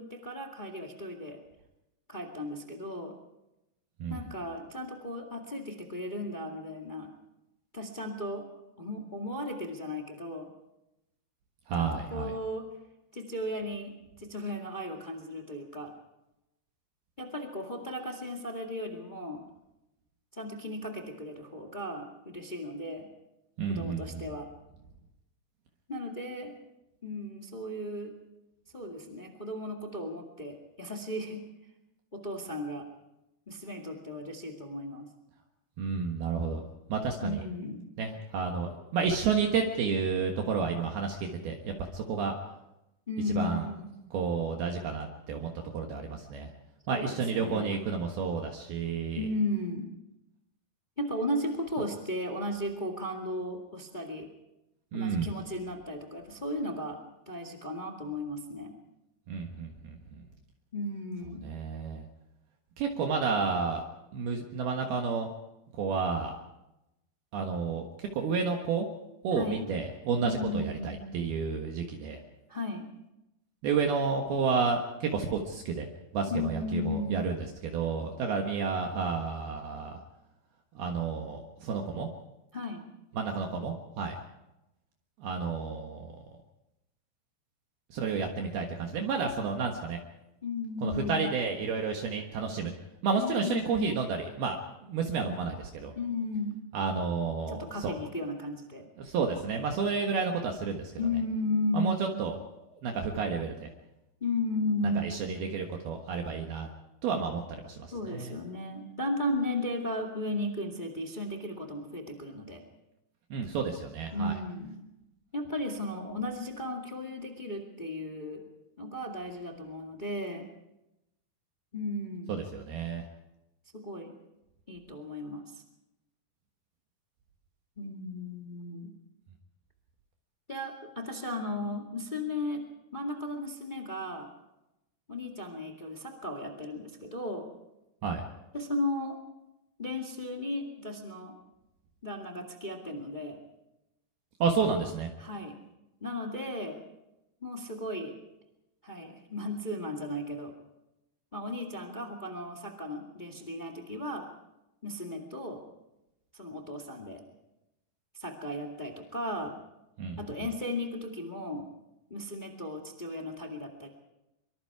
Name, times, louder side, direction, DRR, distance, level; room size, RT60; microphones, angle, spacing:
voice 1, 0.0-1.4 2.1-3.1 4.1-7.1 7.7-8.4 8.8-10.5 11.8-12.7 13.1-15.9 17.2-19.5 20.3-23.1 23.7-24.5 25.9-26.5 27.0-28.1 28.7-31.4 32.1-32.9 33.5-35.1 37.2-37.8 43.1-43.8 46.9-47.7 49.2-49.9 51.0-54.3 54.9-57.0 57.2-58.8 60.7-61.4 69.3-69.7 70.2-71.1 72.5-72.9 76.3-77.2 82.5-82.9 90.4-91.3 93.1-94.0 95.9-96.6 97.5-98.9 101.0-102.2 104.2-105.2 107.9-112.6 114.1-114.8 115.3-118.4 118.8-120.5 121.7-122.4 123.7-124.1 124.7-125.6 127.8-128.9 130.5-132.6 132.9-134.3 135.1-137.5 138.5-139.2 139.8-141.4 142.0-143.4 145.2-145.5 146.0-146.8 147.4-148.1 148.8-150.5 151.3-154.3 154.8-155.6 156.3-157.2 158.1-159.5 160.2-161.7 162.1-163.9, left 1 dB, 55° left, 1 dB, 0.5 m, -35 dB
voice 2, 11.7-12.3 23.6-24.3 35.8-36.6 36.9-37.4 38.0-42.3 43.4-43.6 44.1-46.5 46.9-49.2 54.9-55.3 59.3-60.2 61.4-62.0 62.8-63.8 64.1-65.3 65.8-66.3 67.3-68.9 69.2-72.2 73.6-75.9 76.1-80.0 80.8-82.1 83.1-84.2 85.2-86.1 87.9-90.0 90.8-92.7 93.0-94.6 94.8-95.9 96.7-97.9 99.0-100.9 101.7-102.4 102.8-103.7 105.0-106.7 107.0-108.3 113.3-114.3 122.3-123.0 138.0-138.2 144.4-145.1 160.0-160.2, right 5 dB, 70° right, 2 dB, 3.2 m, -31 dB
25.0 x 24.0 x 4.8 m, 0.92 s
omnidirectional pair, 4.9 m